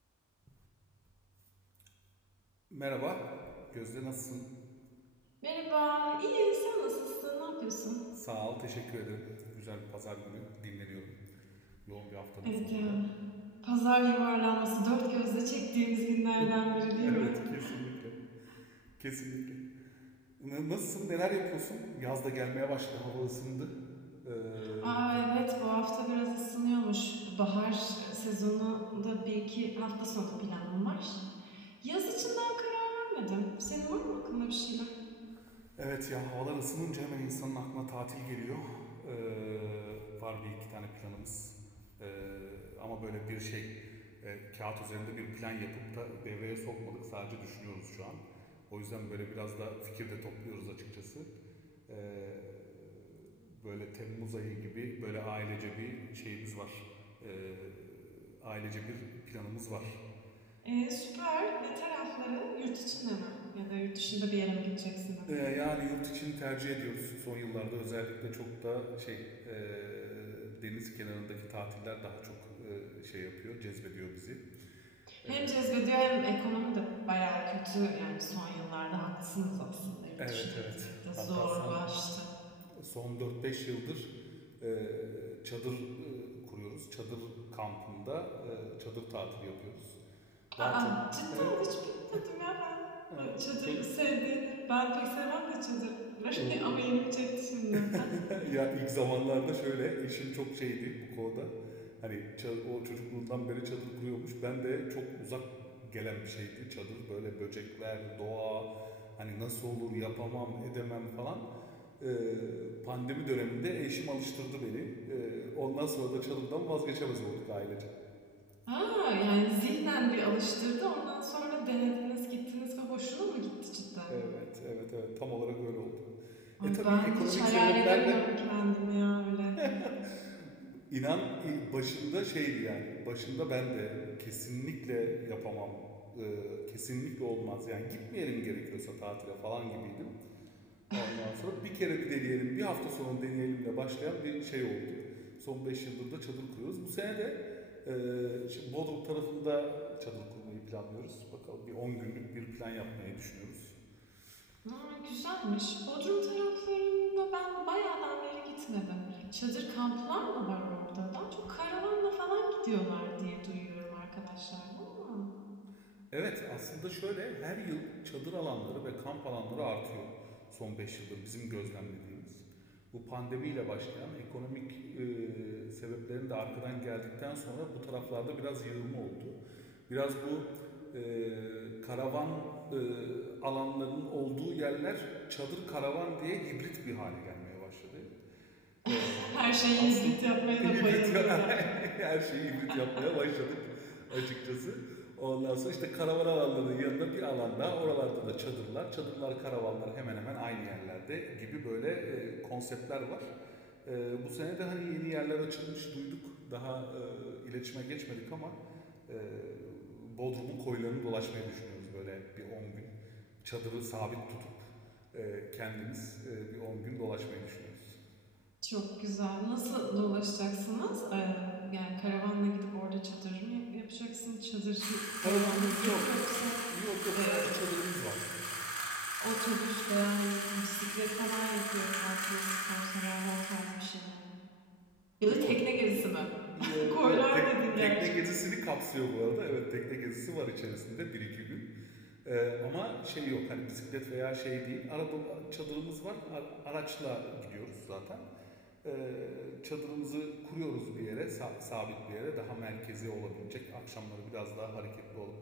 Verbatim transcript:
Merhaba, Gözde nasılsın? Merhaba, iyiyim. Sen nasılsın? Ne yapıyorsun? Sağ ol, teşekkür ederim. Güzel bir pazar günü dinleniyorum. Yoğun bir haftanın Evet ya. sonunda. Pazar yuvarlanması dört gözle çektiğimiz günlerden biri değil mi? Evet, kesinlikle. Kesinlikle. N- Nasılsın, neler yapıyorsun? Yaz da gelmeye başladı, hava ısındı. Ee, Aa evet, bu hafta biraz ısınıyormuş. Bahar sezonunda bir iki hafta sonu planım var. Yaz için daha karar vermedim. Senin var mı aklında bir şeyler? evet ya, havalar ısınınca hemen insanın aklına tatil geliyor. Ee, var bir iki tane planımız. Ee, ama böyle bir şey, e, kağıt üzerinde bir plan yapıp da devreye sokmadık. Sadece düşünüyoruz şu an. O yüzden böyle biraz da fikir de topluyoruz açıkçası. Ee, böyle Temmuz ayı gibi böyle ailece bir şeyimiz var. Ee, ailece bir planımız var. Ee, süper. Ne tarafları? Yurt içinde mi? Ya da yurt dışında bir yere mi gideceksin? Ee, yani yurt içini tercih ediyoruz. Son yıllarda özellikle çok da şey e, deniz kenarındaki tatiller daha çok e, şey yapıyor, cezbediyor bizi. Hem Ee, cezbediyor hem ekonomi de bayağı kötü. Yani son yıllarda haklısınız aslında. Yurt evet dışına evet. gitmek de Hatta son zorlaştı. son dört beş yıldır e, çadır e, kuruyoruz. Çadır kampında e, çadır tatili yapıyoruz. Daha çok Aa, cidden evet, hiç bilmiyordum ya ben. evet, Çadır çok sevdiğini. Ben pek sevmem de çadır. Ama yeni çekti şimdi. ya ilk zamanlarda şöyle eşim çok şeydi bu konuda. Hani ça- o çocukluğundan beri çadır kuruyormuş. Ben de çok uzak gelen bir şeydi çadır. Böyle böcekler, doğa, hani nasıl olur yapamam, edemem falan. Ee, pandemi döneminde eşim alıştırdı beni. Ee, ondan sonra da çadırdan vazgeçemez olduk ailece. Aa, yani zihnen bir alıştırdı. Ondan sonra denediniz, gittiniz ve hoşuna mı gitti cidden? Evet, evet, evet. Tam olarak öyle oldu. E Ay tabii ben hiç ekonomik hayal sebeplerle edemiyorum kendimi ya öyle. inan ilk başında şeydi yani. Başında ben de kesinlikle yapamam. Ee, kesinlikle olmaz. Yani gitmeyelim gerekiyorsa tatile falan gibiydim. Ondan sonra bir kere bir deneyelim, bir hafta sonu deneyelimle başlayan bir şey oldu. Son beş yıldır da çadır kuruyoruz. Bu sene de e, şimdi Bodrum tarafında çadır kurmayı planlıyoruz. Bakalım bir on günlük bir plan yapmayı düşünüyoruz. Aa, güzelmiş. Bodrum taraflarında ben bayağıdan beri gitmedim. Çadır kamplar mı var orada? Daha çok karavanla falan gidiyorlar diye duyuyorum arkadaşlarla ama. Evet, aslında şöyle her yıl çadır alanları ve kamp alanları artıyor son beş yıldır bizim gözlemlediğimiz. Bu pandemiyle başlayan ekonomik e, sebeplerin de arkadan geldikten sonra bu taraflarda biraz yığılma oldu. Biraz bu e, karavan e, alanlarının olduğu yerler çadır karavan diye hibrit bir hale gelmeye başladı. E, Her şeyi aslında hibrit yapmaya da hibrit bayılıyorlar. her şeyi hibrit yapmaya başladık açıkçası. Ondan sonra işte karavan alanlarının yanında bir alanda, oralarda da çadırlar, çadırlar, karavanlar hemen hemen aynı yerlerde gibi böyle e, konseptler var. E, bu sene de hani yeni yerler açılmış duyduk, daha e, iletişime geçmedik ama e, Bodrum'un koylarını dolaşmayı düşünüyoruz böyle bir on gün. Çadırı sabit tutup e, kendimiz e, bir on gün dolaşmayı düşünüyoruz. Çok güzel. Nasıl dolaşacaksınız? Ee, yani karavanla gidip orada çadır mı yap- yapacaksın? Çadır Karavanımız karavanınız yok yok. yoksa Yok yok, e, sadece çadırımız var. otobüs veya bisiklet falan yapıyorum. Herkes konserler tarzı bir şeyler. Ya da Yok. tekne gezisi mi? Ee, evet, Koylar tek- dedin tekne gerçi. gezisini kapsıyor bu arada. Evet, tekne gezisi var içerisinde bir iki gün. Ee, ama şey yok, hani bisiklet veya şey değil. Araba, çadırımız var, a- araçla gidiyoruz zaten. Ee, çadırımızı kuruyoruz bir yere, sa- sabit bir yere, daha merkezi olabilecek, akşamları biraz daha hareketli olup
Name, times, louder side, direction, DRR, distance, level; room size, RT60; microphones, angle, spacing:
voice 1, 2.7-3.2 3.7-4.4 8.2-11.1 11.9-13.0 16.4-18.1 18.4-20.1 20.4-23.8 24.2-24.9 35.3-41.5 42.0-51.3 51.9-56.8 57.2-60.0 65.3-75.6 80.2-81.8 82.7-90.8 91.3-91.5 92.1-92.2 93.1-93.9 96.4-96.8 97.7-117.9 124.1-128.2 129.6-135.8 136.1-140.6 140.9-154.8 165.7-189.4 189.8-190.2 190.6-218.0 225.2-226.1 226.7-228.3 235.3-235.5 236.6-237.5 237.8-255.3, right 1 dB, 10° right, 2 dB, 0.6 m, -39 dB
voice 2, 5.4-8.0 12.0-12.1 12.4-13.1 13.6-17.9 24.8-34.9 60.6-65.3 75.1-82.3 90.5-91.7 92.1-92.8 93.2-98.1 118.7-124.2 126.6-129.6 140.9-141.2 154.6-165.3 188.8-191.5 192.7-193.1 194.1-194.3 218.6-226.8 227.1-227.5 229.2-234.2 235.2-236.3 236.6-238.0, right 3 dB, 65° right, 1 dB, 0.9 m, -34 dB
sound 1, 224.8-233.7, right 1 dB, 25° right, 1.9 m, -38 dB
8.0 x 4.2 x 5.2 m, 2.2 s
wide cardioid pair, 55°, 32 cm